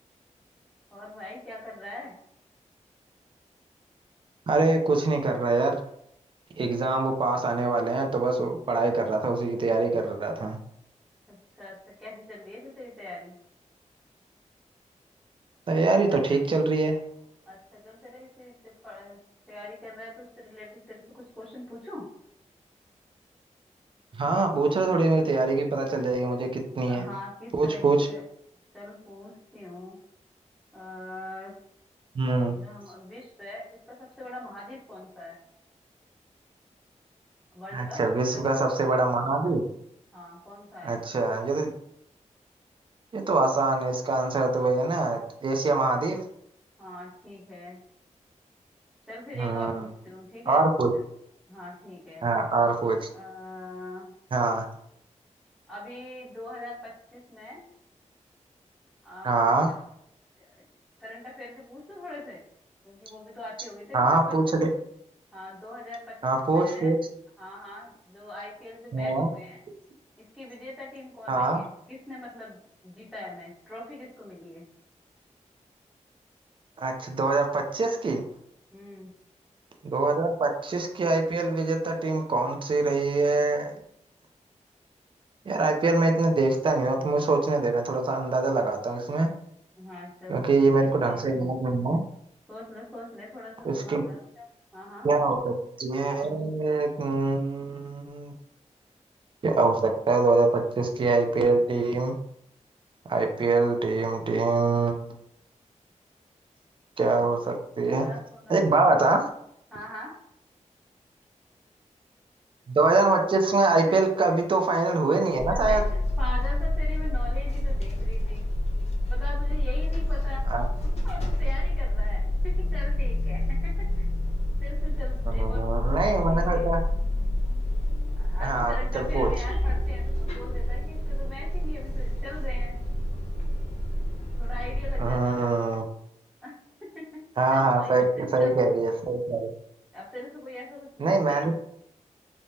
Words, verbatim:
और भाई क्या कर रहा है? अरे कुछ नहीं कर रहा यार। एग्जाम वो पास आने वाले हैं तो बस वो पढ़ाई कर रहा था, उसी की तैयारी कर रहा था। अच्छा अच्छा, कैसे चल रही है फिर तेरी तैयारी? तैयारी तो ठीक चल रही है। अच्छा चल, तेरे से से पढ़- तैयारी कर रहा है तो उससे रिलेटेड तेरे से कुछ क्वेश्चन पूछूं? हाँ पूछो, थोड़ी मेरी तैयारी की पता चल जाएगी मुझे कितनी है। हाँ, किस पूछ तरीके पूछ। से। चल पूछती हूँ। अ, जो हम्म। हम विश्व है, इसका सबसे बड़ा महाद्वीप कौन सा है? वर्ल्ड का। अच्छा, विश्व का सबसे बड़ा महाद्वीप। हाँ, कौन सा है? अच्छा, ये तो ये तो आसान है, इसका आंसर तो वही है ना, एशिया महाद्वीप। हाँ ठीक है। चल फिर एक और पूछती हूँ, ठीक हम्म। है। और पूछ। हाँ ठीक है। हाँ और पूछ। अ, हाँ। अभी दो हज़ार पच्चीस में हाँ। करंट अफेयर से पूछ लूं थोड़े से, क्योंकि वो भी तो आती होगी तेरे हाँ पेपर पूछ में। ले। हाँ, हाँ दो हज़ार पच्चीस पूछ में। पूछ। हाँ हाँ, जो आईपीएल जो मैच हाँ। हुए हैं, इसकी विजेता टीम कौन रही है? हाँ। किसने मतलब जीता है मैच? ट्रॉफी किसको मिली है? अच्छा, दो हज़ार पच्चीस की। हम्म। दो हज़ार पच्चीस की आईपीएल विजेता टीम कौन सी रही है? यार आईपीएल में इतने देखता नहीं हूँ, तो मुझे सोचने दे, मैं थोड़ा सा अंदाजा लगाता हूँ इसमें, हाँ चल क्योंकि ये सोच ले मेरे को ढंग से याद नहीं है। सोच ले सोच ले, थोड़ा सा इसकी दिमाग लगा ले। हाँ हाँ। क्या हो सकती है? हम्म, क्या हो सकता है दो हज़ार पच्चीस की IPL team? IPL team team क्या हो सकती है? थोड़ा थोड़ा एक बात बता। हाँ हाँ। दो हज़ार पच्चीस में आईपीएल का अभी तो फाइनल हुए नहीं है ना अबे शायद। पागल, तो तेरी मैं नॉलेज ही तो देख रही थी। बता, तुझे यही नहीं पता? और तू तैयारी कर रहा है। चल ठीक है। तेरे से चल एक और हम्म, पूछती नहीं हूँ, मैंने ठीक है। सोचा। हाँ तो हाँ करंट चल अफेयर में पूछ। यार पढ़ते हैं तो तू बोल देता है कि इसके तो मैच ही नहीं अभी तो चल रहे हैं। थोड़ा आइडिया लग जाता ना। हम्म। हाँ चल हाँ, कोई नहीं, सही चल सही चल। कह रही है, सही कह रही है। अब तेरे से कोई ऐसा कुछ नहीं, पूछती हूँ। मैंने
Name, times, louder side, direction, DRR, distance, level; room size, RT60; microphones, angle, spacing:
voice 1, 0.9-2.1 11.3-13.4 16.1-16.4 17.5-19.2 19.5-22.0 26.9-28.2 28.7-29.9 30.7-31.5 32.5-35.4 37.5-38.4 40.1-41.0 46.8-47.8 49.1-50.6 51.5-52.3 53.1-54.1 55.7-57.6 59.0-59.5 60.5-60.7 61.0-62.4 62.8-64.5 65.3-66.9 67.4-69.6 70.2-72.6 72.8-74.7 78.7-79.1 89.8-90.4 90.8-91.2 92.5-94.4 94.7-95.1 107.7-108.9 109.7-110.1 115.5-118.5 119.1-120.4 121.0-122.2 122.6-123.4 123.9-124.1 124.6-126.7 128.2-132.7 134.4-135.6 136.4-136.5 137.5-138.7 139.9-141.5, left 1 dB, ahead, -9 dB, 0.8 m, -42 dB
voice 2, 4.5-5.8 6.6-10.6 15.7-17.0 24.1-27.1 27.5-28.1 32.1-32.5 37.7-39.6 40.8-41.7 43.1-46.2 49.4-49.9 50.5-50.9 52.2-53.1 54.3-54.6 59.2-59.7 63.9-64.7 66.2-67.0 68.9-69.3 71.3-71.6 76.8-78.2 79.8-83.7 85.5-89.3 90.3-92.0 93.6-94.0 95.0-98.3 99.4-102.1 103.1-105.1 107.0-108.1 108.5-109.3 112.7-115.8 120.5-120.6 125.3-126.8 128.4-129.3 135.0-135.8 137.4-139.5 141.0-141.6, right 3 dB, 40° right, 4 dB, 0.4 m, -24 dB
sound 1, 115.4-135.2, left 1 dB, 55° left, 0.5 m, -27 dB
3.2 x 2.1 x 2.6 m, 0.73 s
wide cardioid pair, 105°, 13 cm